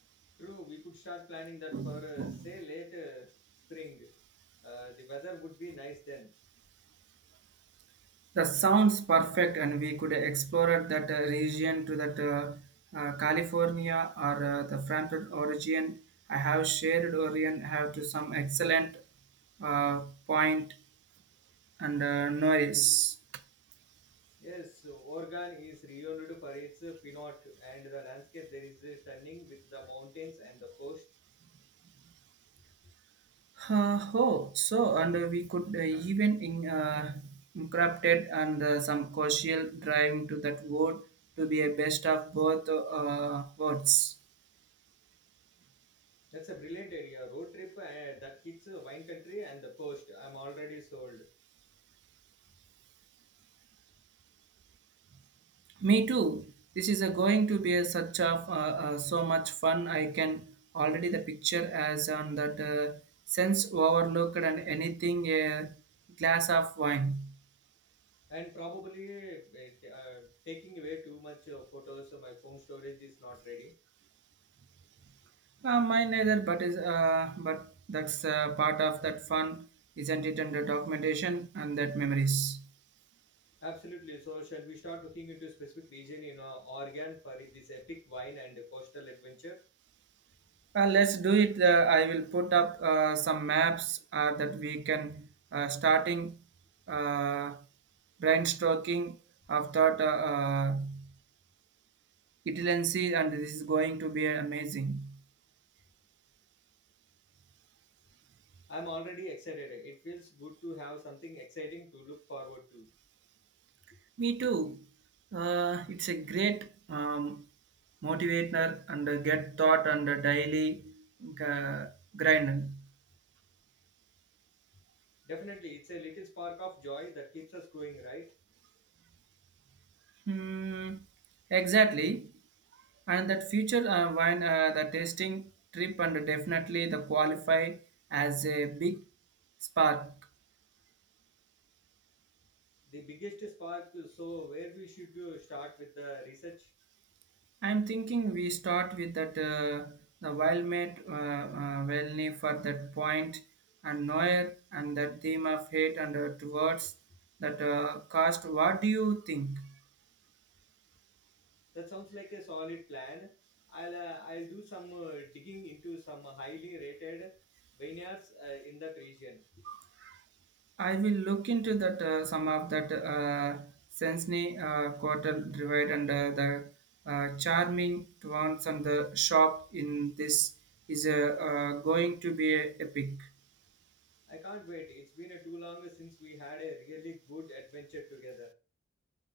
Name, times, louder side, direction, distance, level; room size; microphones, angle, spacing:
voice 1, 0.4-3.3 3.7-4.1 4.6-6.3 24.4-31.0 46.3-51.3 68.3-73.7 83.6-89.6 108.7-112.9 125.2-128.3 142.9-146.7 161.7-163.4 163.7-167.4 167.8-169.4 184.3-188.5, equal, 70° left, 1.0 m, -44 dB
voice 2, 1.7-2.5 8.3-12.6 12.9-16.0 16.3-19.0 19.6-20.8 21.8-23.2 33.6-37.3 37.5-41.0 41.4-44.1 55.8-63.0 63.3-65.8 66.2-67.3 75.6-79.7 80.0-82.6 90.7-96.4 96.9-97.6 98.2-99.2 99.5-101.1 102.5-105.2 114.2-114.8 115.3-117.4 118.0-122.9 130.3-131.0 131.5-132.3 133.1-137.8 138.1-139.0 139.8-140.1 147.6-153.4 153.8-156.9 157.4-159.7 169.7-170.2 170.8-173.7 174.0-176.7 177.1-180.5 180.9-183.3, right 5 dB, 65° right, 0.4 m, -30 dB
3.7 x 3.5 x 3.6 m
head